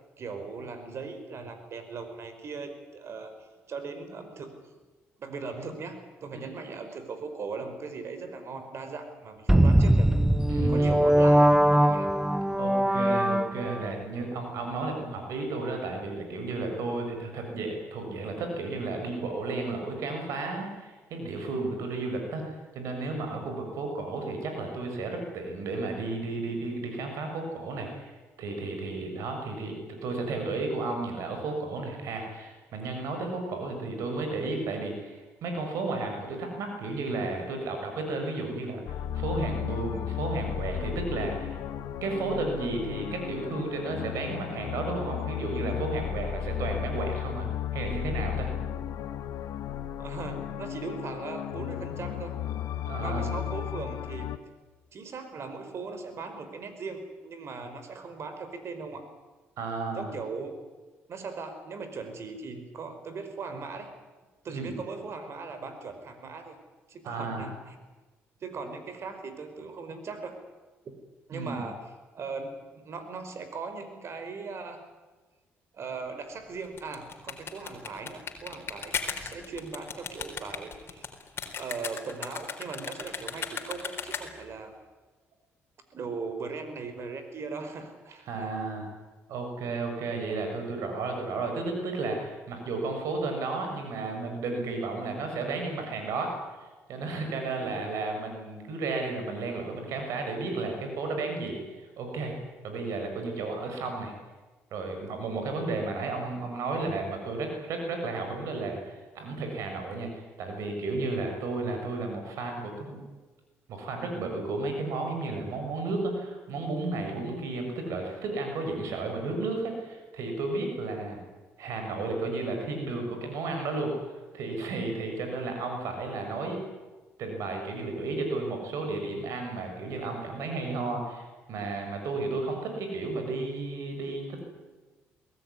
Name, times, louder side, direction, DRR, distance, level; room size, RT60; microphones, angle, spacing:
voice 1, 0.2-4.5 5.2-10.1 10.7-12.1 50.0-52.3 53.0-54.3 54.9-59.1 59.9-60.6 61.1-63.9 64.4-66.6 66.9-67.7 68.4-70.4 70.8-70.9 71.3-74.8 75.7-81.1 81.5-84.7 85.9-88.5 97.6-97.8, right 4 dB, 55° right, 8 dB, 5.0 m, -39 dB
sound 1, 9.5-13.9, right 1 dB, 10° right, 1.1 m, -21 dB
voice 2, 10.5-11.0 12.6-22.4 22.7-41.6 42.0-47.5 47.7-48.5 52.8-53.4 59.6-60.1 64.5-64.7 67.0-67.4 71.3-71.6 88.3-88.9 89.3-96.3 96.9-102.3 102.6-104.1 104.7-113.0 113.7-121.2 121.6-123.9 124.3-126.6 127.2-134.4, right 3 dB, 75° right, 4 dB, 6.7 m, -33 dB
sound 2, 38.9-54.4, left 10 dB, 75° left, 1.5 m, -34 dB
sound 3, 76.6-84.5, left 6 dB, 45° left, 4.0 m, -37 dB
22.5 x 18.0 x 9.9 m, 1.2 s
supercardioid pair, 75°, 5 cm